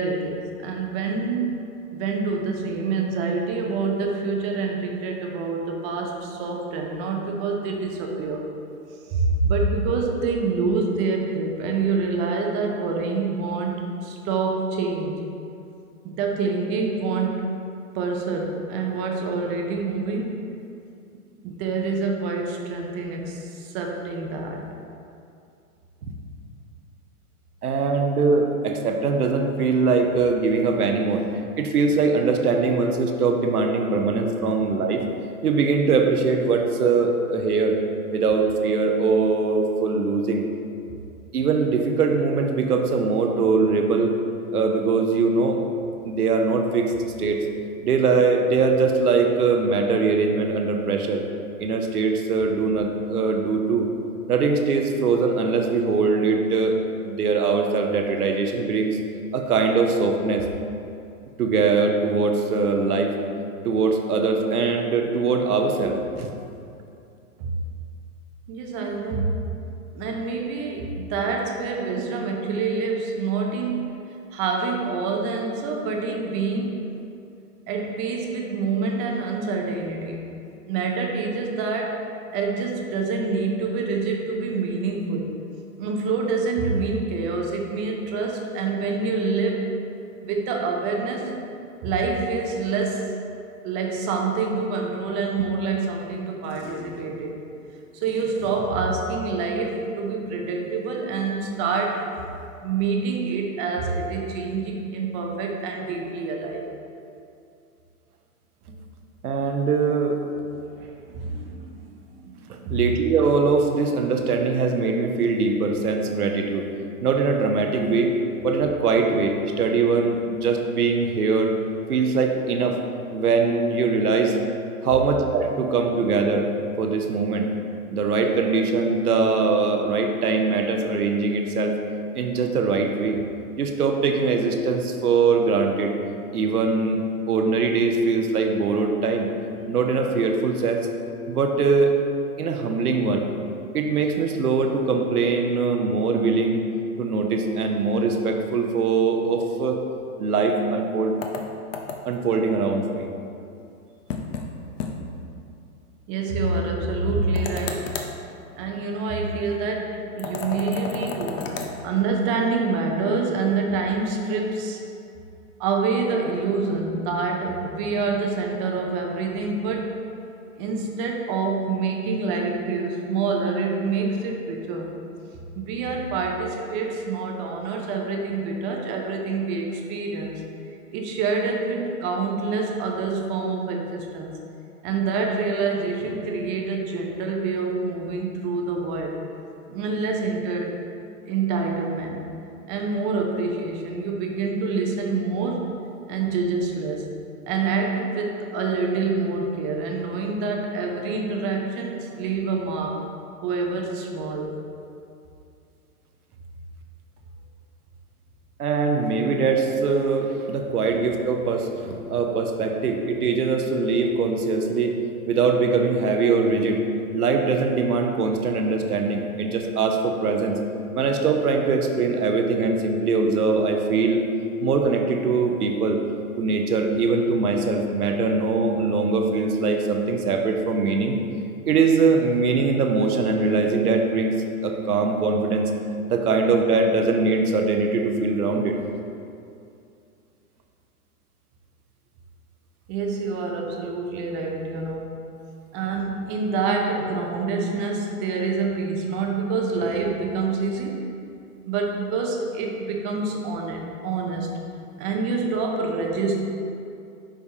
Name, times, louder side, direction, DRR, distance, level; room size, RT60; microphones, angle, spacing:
voice 1, 0.0-1.7 1.9-8.4 9.1-15.1 16.0-17.5 17.9-20.3 21.4-24.7 67.4-67.5 68.5-69.3 69.9-74.0 74.3-76.9 77.7-80.2 80.7-82.0 82.3-85.3 85.8-89.7 90.2-91.4 91.8-93.1 93.6-97.4 97.9-102.0 102.6-106.7 110.8-111.6 111.8-112.8 156.1-157.9 158.6-164.8 165.6-169.9 170.6-174.9 175.6-184.3 184.8-189.2 189.7-190.7 191.3-192.3 192.7-195.7 196.1-197.0 197.5-203.0 203.4-204.6 242.9-245.1 245.7-251.1 251.7-254.5 255.0-256.5, right 4 dB, 25° right, 1 dB, 0.5 m, -26 dB
voice 2, 27.6-31.2 31.6-35.0 35.4-37.8 38.1-40.4 41.3-44.1 44.5-45.6 46.0-47.4 47.8-51.2 51.6-53.9 54.3-59.0 59.3-60.5 61.4-63.1 63.6-66.3 108.7-108.8 109.2-110.2 112.7-116.7 117.0-118.1 118.4-121.6 121.9-122.8 123.1-124.4 124.8-126.5 126.8-127.5 127.9-131.8 132.1-133.2 133.6-135.9 136.3-139.3 139.7-140.9 141.3-142.0 142.4-143.3 143.7-146.6 147.0-149.8 150.2-151.2 152.0-153.1 208.6-215.0 215.3-216.8 217.1-220.6 220.9-224.2 224.6-226.0 226.4-231.2 231.7-234.4 234.6-235.7 236.1-238.8, right 4 dB, 85° right, 4 dB, 0.8 m, -22 dB
sound 1, 151.2-152.2 154.1-154.5 154.8-154.9 155.3-155.4 157.4-158.1 160.2-161.7, left 5 dB, 55° left, 0.8 m, -32 dB
10.0 x 3.4 x 2.7 m, 2.5 s
hypercardioid pair, 120°, 44 cm